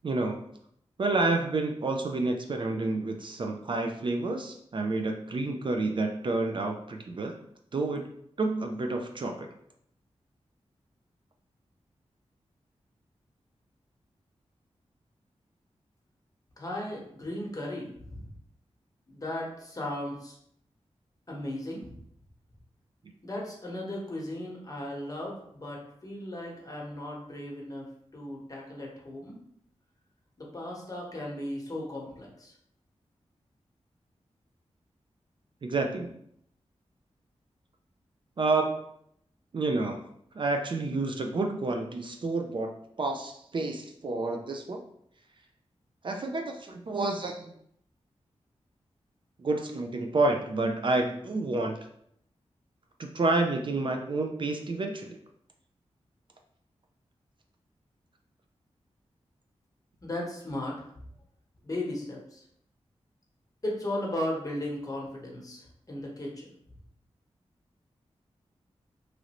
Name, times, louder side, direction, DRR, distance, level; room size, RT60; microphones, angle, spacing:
voice 1, 0.0-0.4 1.0-7.4 7.7-8.1 8.4-9.5 35.6-36.1 38.4-38.9 39.5-40.0 40.3-42.7 43.0-44.8 46.0-47.5 49.4-51.8 53.0-55.2, right 2 dB, 45° right, 3 dB, 0.4 m, -29 dB
voice 2, 16.6-18.3 19.1-20.4 21.3-22.0 23.2-29.4 30.4-32.5 60.0-60.9 61.6-62.4 63.6-66.5, left 1 dB, 30° left, -2 dB, 1.0 m, -36 dB
3.0 x 2.5 x 2.9 m, 0.70 s
wide cardioid pair, 65°, 11 cm